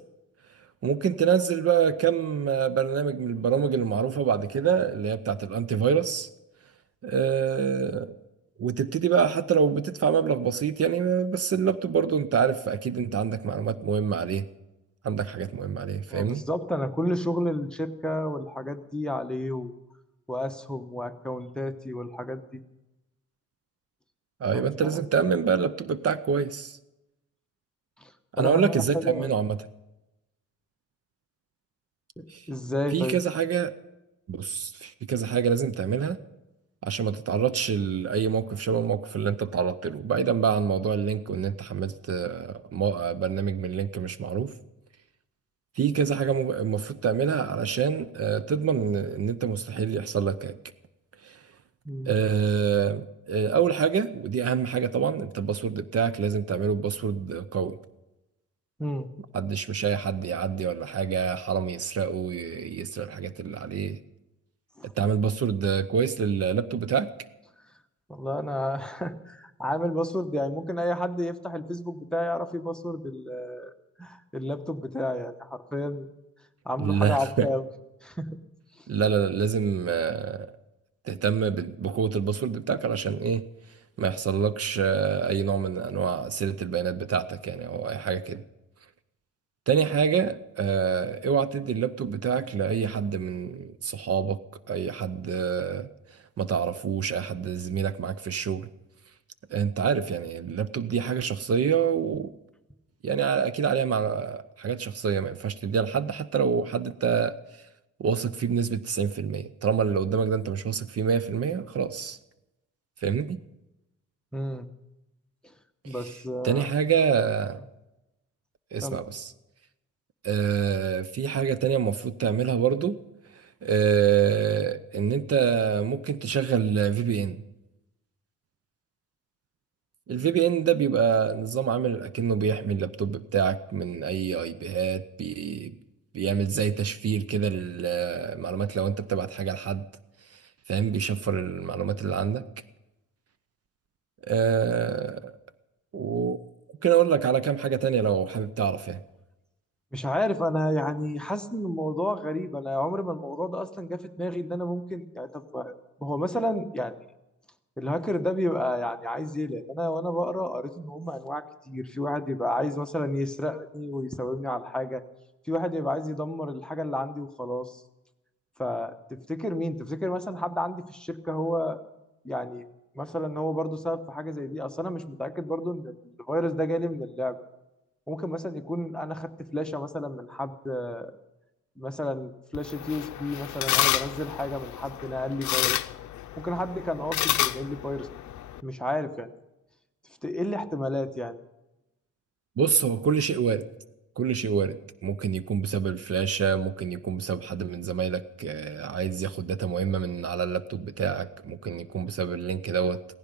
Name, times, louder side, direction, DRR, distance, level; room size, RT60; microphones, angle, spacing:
voice 1, 0.8-6.3 7.0-8.1 8.6-14.4 15.0-16.4 24.4-26.8 28.3-29.6 32.3-32.4 32.9-33.7 34.3-36.2 36.8-44.5 45.8-50.5 51.2-51.4 52.1-57.8 59.3-64.0 65.0-67.1 76.8-77.5 78.9-80.5 81.0-83.4 84.0-88.4 89.7-94.4 94.7-95.9 96.4-98.7 99.5-102.3 103.0-107.3 108.0-112.2 113.0-113.4 116.0-116.2 116.4-117.6 118.7-119.3 120.2-123.0 123.6-127.4 130.1-135.8 136.1-139.8 140.7-142.4 144.2-145.3 145.9-146.4 146.8-149.0 192.6-193.6 194.2-203.0, right 7 dB, 50° right, 14 dB, 0.7 m, -26 dB
voice 2, 16.1-19.7 20.3-22.6 24.5-25.0 28.0-28.1 28.4-29.3 32.2-33.2 51.8-52.1 58.8-59.1 64.8-64.9 68.1-73.7 74.0-76.1 76.6-77.6 78.0-78.3 114.3-114.7 115.8-116.7 118.8-119.0 149.9-155.7 156.0-157.0 157.8-165.0 165.5-167.8 168.6-171.8 172.2-172.6 172.9-175.9 176.3-177.4 178.1-181.1 181.8-185.9 186.4-188.1 188.6-189.3 190.2-191.4, equal, 5° left, 8 dB, 1.0 m, -31 dB
sound 1, 182.5-188.6, left 12 dB, 70° left, 0.6 m, -29 dB
17.5 x 15.5 x 5.3 m, 0.94 s
cardioid pair, 130°, 30 cm